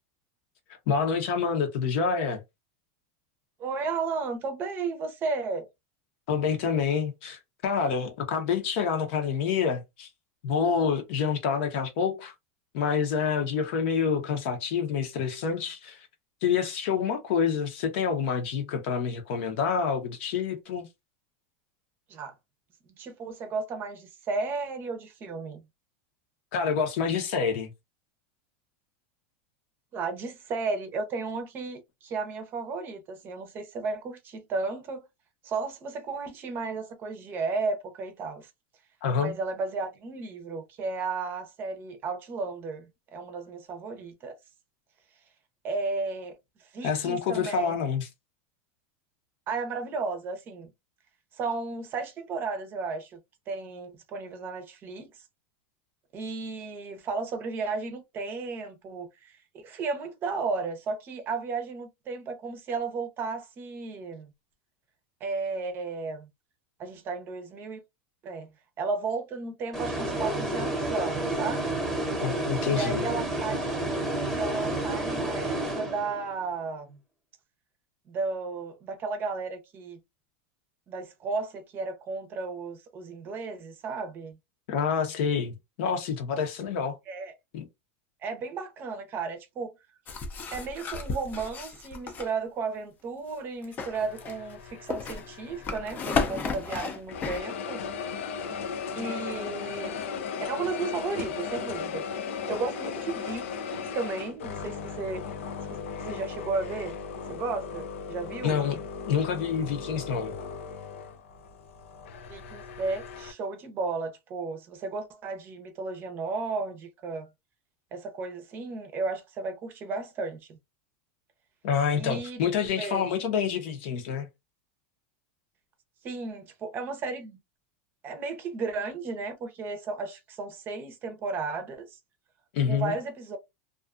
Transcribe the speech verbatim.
Boa noite, Amanda. Tudo jóia? Oi, Alan, tô bem, e você? Tô bem também. Cara, eu acabei de chegar na academia, vou jantar daqui a pouco, mas é, o dia foi meio cansativo, meio estressante. Queria assistir alguma coisa. Você tem alguma dica para me recomendar, algo do tipo? Já. Tipo, você gosta mais de série ou de filme? Cara, eu gosto mais de série. Ah, de série, eu tenho uma que, que é a minha favorita, assim, eu não sei se você vai curtir tanto, só se você curtir mais essa coisa de época e tal. Mas Aham. ela é baseada em um livro, que é a série Outlander. É uma das minhas favoritas. É, Essa eu Vikings nunca ouvi falar, também. não. Ah, é maravilhosa, assim. São sete temporadas, eu acho, que tem disponíveis na Netflix. E fala sobre viagem no tempo. Enfim, é muito da hora. Só que a viagem no tempo é como se ela voltasse. é, A gente tá em dois mil e. é, Ela volta no tempo, acho que uns quatrocentos anos, sabe? E aí Entendi. ela cai. E ela cai na época da. Do... daquela galera que. Da Escócia que era contra os, os ingleses, sabe? Ah, sei. Nossa, então parece ser legal. É bem bacana, cara. É tipo. É meio que um romance misturado com aventura e misturado com ficção científica, né? Por conta da viagem no tempo. E é uma das minhas favoritas, sem dúvida. Eu gosto muito de Vikings também. Não sei se você, se você já chegou a ver. Você gosta? Já viu? Não, nunca vi Vikings, não. Vikings é show de bola. Tipo, se você gostar de mitologia nórdica, essa coisa assim, eu acho que você vai curtir bastante. Ah, então. E Muita deixa eu gente fala ver. muito bem de Vikings, né? Sim, tipo, é uma série é meio que grande, né? Porque são, acho que são seis temporadas, com vários Uhum. episódios.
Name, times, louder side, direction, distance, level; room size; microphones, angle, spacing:
voice 1, 0.9-2.4 6.3-10.1 10.4-12.3 12.7-16.1 16.4-20.9 26.5-27.7 39.0-39.4 46.8-48.1 72.2-73.1 84.7-87.0 87.5-87.7 108.4-110.3 121.6-124.3 132.5-132.9, left 6 dB, 65° left, 0.8 m, -27 dB
voice 2, 3.6-5.7 22.1-22.3 23.0-25.6 29.9-35.1 35.4-38.5 39.2-44.4 45.6-46.4 46.7-47.8 49.5-50.7 51.4-53.2 53.5-55.1 56.1-64.3 65.2-66.3 66.8-67.8 68.2-68.5 68.8-71.8 72.6-73.9 74.4-77.0 78.1-80.0 80.9-84.4 87.1-87.3 88.2-89.7 90.5-97.8 98.4-98.5 99.0-100.0 100.5-102.0 102.5-103.5 103.7-105.3 105.7-106.9 107.3-108.6 112.3-117.3 117.9-120.6 122.0-123.0 126.0-127.4 128.0-131.9 132.6-133.4, right 4 dB, 30° right, 0.6 m, -34 dB
sound 1, 69.7-76.4, right 1 dB, ahead, 1.0 m, -30 dB
sound 2, 90.1-92.3 93.6-97.4, left 4 dB, 25° left, 0.5 m, -33 dB
sound 3, 93.9-96.7 97.1-113.3, left 6 dB, 90° left, 0.5 m, -37 dB
2.5 x 2.3 x 2.4 m
supercardioid pair, 145°, 7 cm